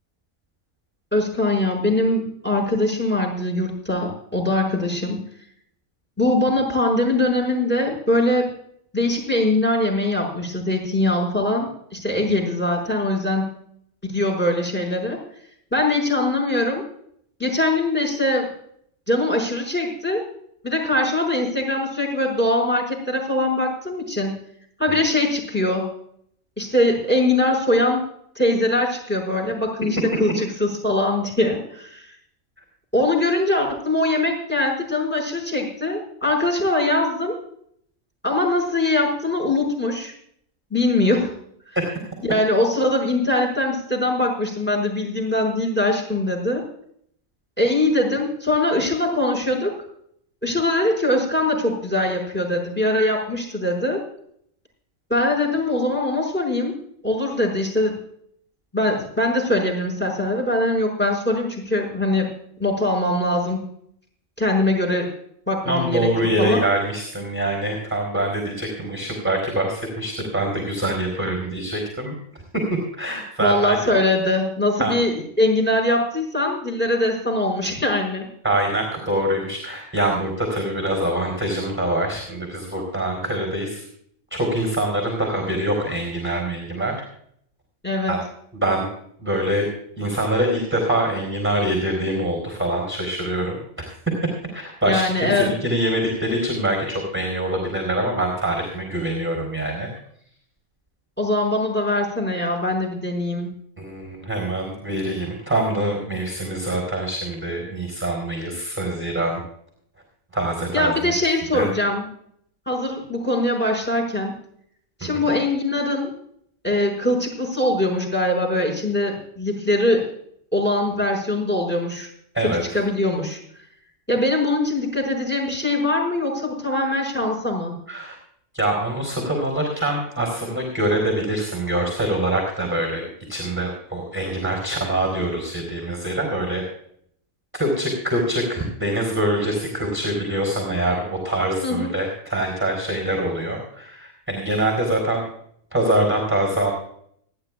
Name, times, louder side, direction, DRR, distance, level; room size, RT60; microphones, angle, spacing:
voice 1, 1.1-5.2 6.2-8.5 8.9-13.5 14.1-15.2 15.7-16.9 17.4-18.5 19.1-20.3 20.6-24.4 24.8-25.9 26.6-28.0 28.3-32.2 32.9-37.4 38.2-40.1 40.7-41.3 42.2-46.6 47.6-49.8 50.4-54.0 55.1-58.0 58.7-62.3 62.6-63.6 64.4-65.1 65.5-66.1 66.4-66.6 73.4-78.3 87.8-88.2 94.8-95.5 101.2-103.5 110.7-112.1 112.7-114.3 115.0-116.1 116.6-120.1 120.5-122.1 122.7-123.4 124.1-127.8 141.6-141.9, left 1 dB, 5° left, 0 dB, 5.8 m, -22 dB
voice 2, 65.6-72.4 72.9-73.8 74.8-75.0 78.4-83.9 84.3-86.9 88.1-88.2 88.5-88.9 89.2-89.7 90.0-94.0 94.5-99.9 103.8-109.4 110.3-111.1 111.5-111.7 115.0-115.2 122.3-122.8 127.9-128.2 128.5-136.6 137.5-145.2 145.7-146.7, right 1 dB, 10° right, 2 dB, 3.8 m, -24 dB
29.0 x 10.5 x 2.4 m, 0.67 s
omnidirectional pair, 1.4 m